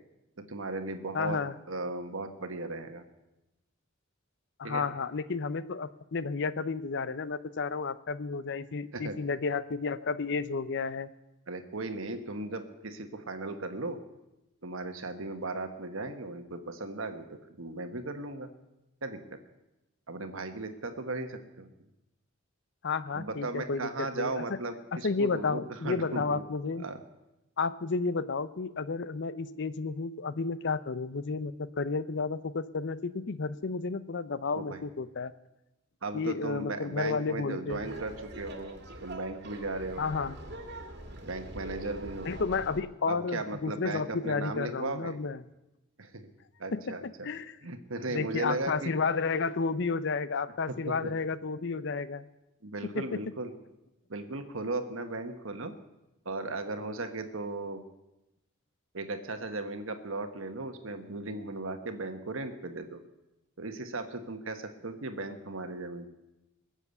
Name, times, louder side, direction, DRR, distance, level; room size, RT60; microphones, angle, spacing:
voice 1, 0.5-1.4 1.7-3.0 4.6-4.8 8.9-9.2 11.5-14.0 14.6-18.5 19.0-19.2 20.1-21.7 23.1-26.4 26.8-27.0 34.5-34.8 36.0-40.0 41.2-42.3 43.1-45.2 46.0-46.3 46.6-47.3 47.6-48.9 50.9-51.1 52.6-53.5 54.1-55.7 56.2-57.8 58.9-63.0 63.6-66.1, right 2 dB, 70° right, 7 dB, 1.3 m, -36 dB
voice 2, 1.1-1.5 4.6-11.1 22.8-24.6 24.9-26.8 27.6-35.3 36.1-37.9 40.0-40.4 42.2-45.4 46.7-47.6 48.1-52.3 52.8-53.2, left 4 dB, 60° left, 16 dB, 0.6 m, -32 dB
Laughter, 37.7-42.8, right 1 dB, 55° right, 1.9 m, -44 dB
20.5 x 7.3 x 8.2 m, 0.96 s
head